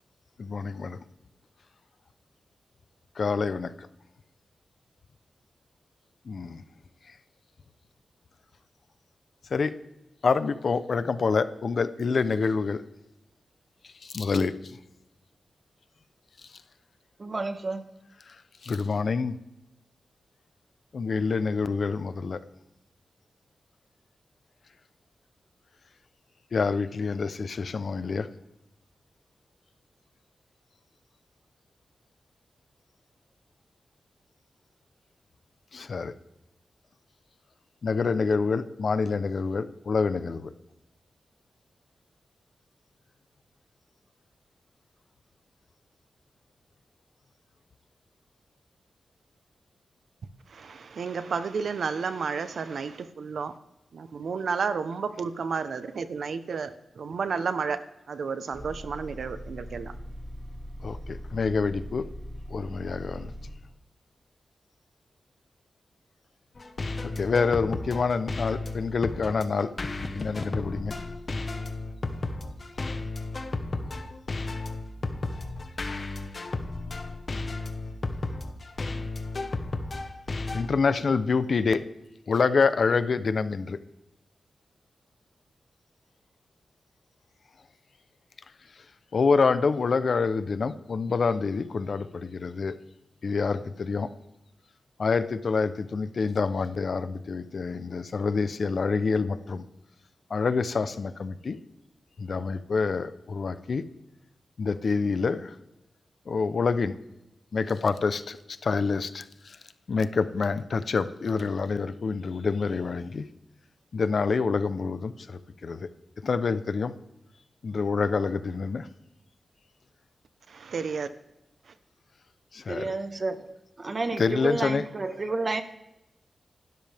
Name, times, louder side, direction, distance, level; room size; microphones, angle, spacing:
voice 1, 0.4-1.0 3.2-3.7 6.2-6.6 9.5-9.7 10.2-12.8 13.8-14.8 18.3-18.4 18.6-19.4 20.9-22.4 26.5-28.3 35.7-36.1 37.8-40.5 60.8-62.1 62.5-63.3 67.0-69.7 70.1-70.9 80.5-81.8 82.3-83.8 89.1-92.8 93.2-94.1 95.0-99.6 100.3-101.6 102.2-103.8 104.6-105.5 106.3-107.0 107.5-108.4 108.6-109.6 109.9-113.2 113.9-115.9 116.2-116.9 117.6-118.9 122.5-122.9 124.2-124.8, left 4 dB, 60° left, 0.8 m, -27 dB
voice 2, 17.2-17.8 122.7-125.6, right 3 dB, 40° right, 1.5 m, -31 dB
voice 3, 50.5-53.5 53.9-57.8 58.1-59.9 120.7-121.1 121.7-121.8, right 5 dB, 75° right, 1.0 m, -31 dB
sound 1, 58.5-63.5, equal, 10° right, 7.5 m, -40 dB
sound 2, 66.6-80.6, left 3 dB, 45° left, 1.4 m, -33 dB
27.0 x 12.5 x 3.6 m
wide cardioid pair, 100°, 0 cm